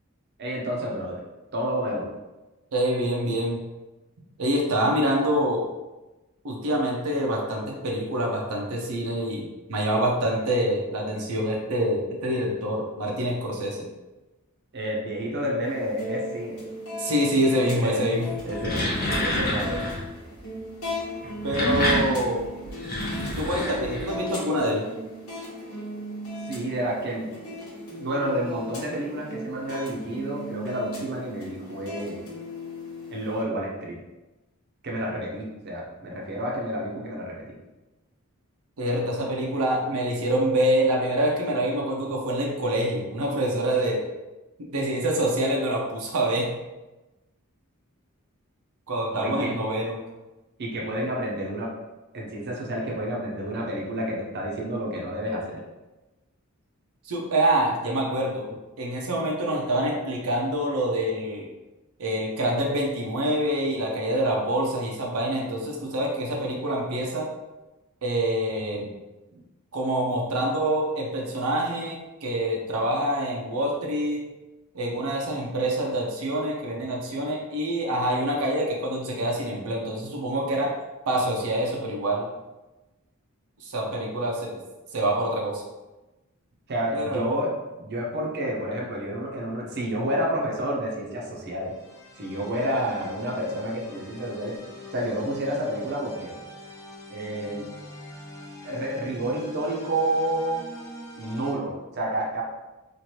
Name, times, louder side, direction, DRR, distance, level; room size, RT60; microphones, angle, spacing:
voice 1, 0.4-1.2 1.5-2.1 14.7-16.6 17.8-18.1 18.5-19.8 26.4-27.3 28.0-32.3 33.1-34.0 34.8-37.6 49.1-49.5 50.6-51.7 52.1-55.6 86.7-87.5 87.8-91.7 92.2-94.6 94.9-96.4 97.1-97.7 98.6-100.6 101.2-102.4, right 1 dB, 50° right, -3 dB, 0.6 m, -29 dB
voice 2, 2.7-3.6 4.4-5.7 6.4-13.9 17.0-18.3 21.4-22.4 23.4-24.9 38.8-44.0 44.6-46.5 48.9-49.9 57.0-58.4 58.8-61.5 62.0-67.3 68.0-68.9 69.7-74.2 74.7-80.7 81.1-82.3 83.6-84.6 84.9-85.6 86.9-87.3, right 1 dB, 90° right, -1 dB, 0.6 m, -26 dB
sound 1, 15.6-33.4, equal, 80° left, 1.1 m, -37 dB
sound 2, 18.5-20.1 21.2-24.3, left 1 dB, 45° left, 0.9 m, -28 dB
sound 3, 91.6-101.5, left 1 dB, 15° left, 0.5 m, -44 dB
3.1 x 2.5 x 2.8 m, 1.1 s
head